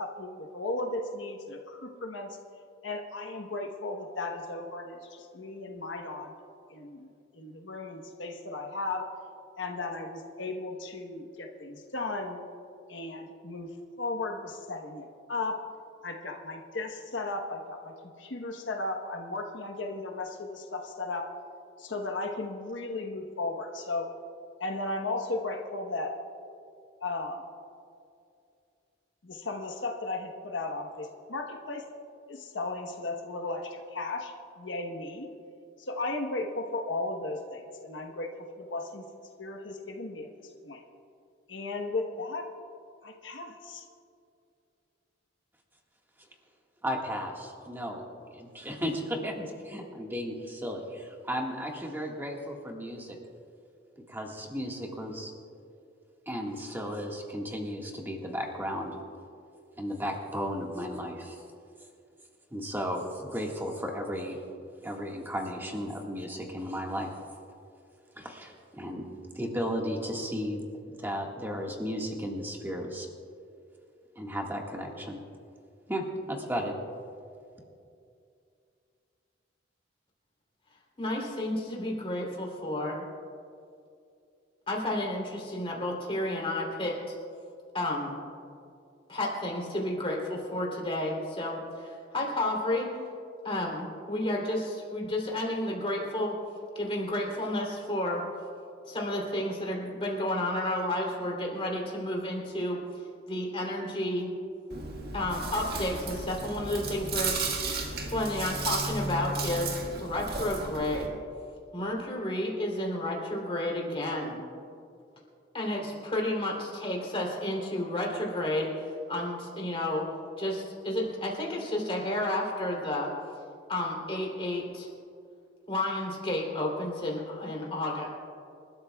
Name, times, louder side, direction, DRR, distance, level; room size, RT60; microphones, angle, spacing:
voice 1, 0.0-2.4 2.8-6.3 6.7-7.1 7.3-9.1 9.6-12.4 12.9-13.7 14.0-15.6 16.0-17.9 18.2-21.2 21.8-24.1 24.6-26.1 27.0-27.5 29.2-31.8 32.3-35.3 35.8-38.3 38.6-39.1 39.4-40.8 41.5-42.5 43.0-43.8, left 2 dB, 80° left, 3 dB, 1.1 m, -35 dB
voice 2, 46.8-48.0 48.3-53.2 54.1-55.3 56.2-58.9 59.8-61.4 62.5-64.4 64.8-67.1 68.1-73.1 74.1-75.2 75.9-76.7, equal, 10° right, 0 dB, 1.7 m, -34 dB
voice 3, 81.0-83.0 84.7-86.9 87.7-88.2 89.1-92.9 93.4-96.4 96.7-98.2 98.8-103.0 103.3-104.3 105.1-107.4 108.1-111.2 111.7-114.4 115.5-120.0 120.4-123.1 123.7-124.9 125.7-128.1, left 1 dB, 30° left, -2 dB, 3.2 m, -31 dB
Chewing mastication, 104.7-111.1, right 3 dB, 55° right, 1.7 m, -34 dB
28.0 x 12.5 x 2.3 m, 2.5 s
head